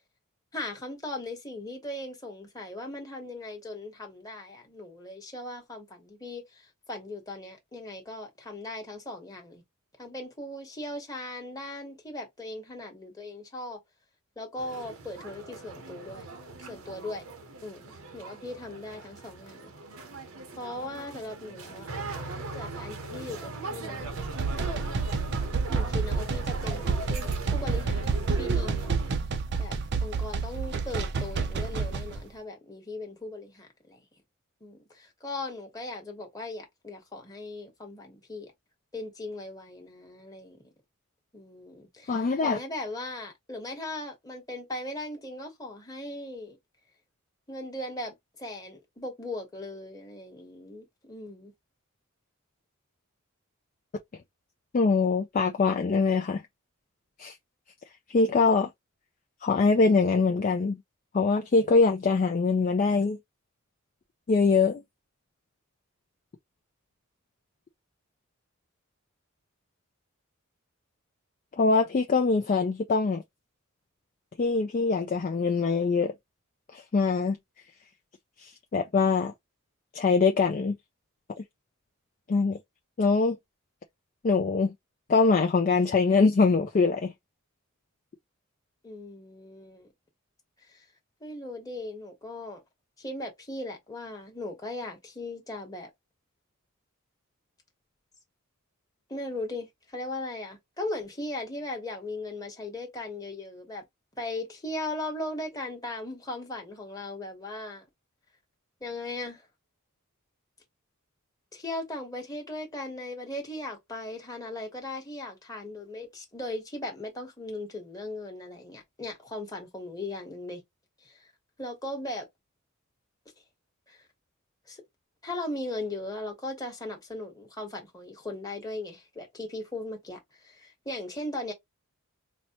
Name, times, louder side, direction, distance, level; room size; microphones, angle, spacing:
voice 1, 0.5-9.6 10.0-13.8 14.4-16.3 16.6-17.2 17.6-19.7 20.6-21.9 22.5-24.1 25.7-29.0 29.6-34.0 34.6-38.5 38.9-40.6 41.3-46.6 47.5-51.5 88.8-89.9 90.7-90.8 91.2-92.6 93.0-95.9 99.1-103.8 104.2-107.8 108.8-109.5 111.5-120.6 121.0-121.3 121.6-122.3 123.9-124.0 124.7-124.8 125.2-131.5, left 2 dB, 15° left, 1.1 m, -38 dB
sound 1, 14.6-29.2, right 2 dB, 75° right, 0.8 m, -39 dB
sound 2, 24.0-32.2, right 4 dB, 50° right, 0.5 m, -29 dB
voice 2, 42.1-42.6 54.7-56.4 57.2-57.4 58.1-58.7 59.4-60.8 61.1-63.2 64.3-64.8 71.6-73.2 74.4-76.1 76.7-77.4 78.4-79.3 79.9-80.7 82.3-82.6 83.0-83.4 84.2-84.7 85.1-87.1, left 4 dB, 35° left, 0.3 m, -23 dB
4.0 x 2.1 x 2.8 m
head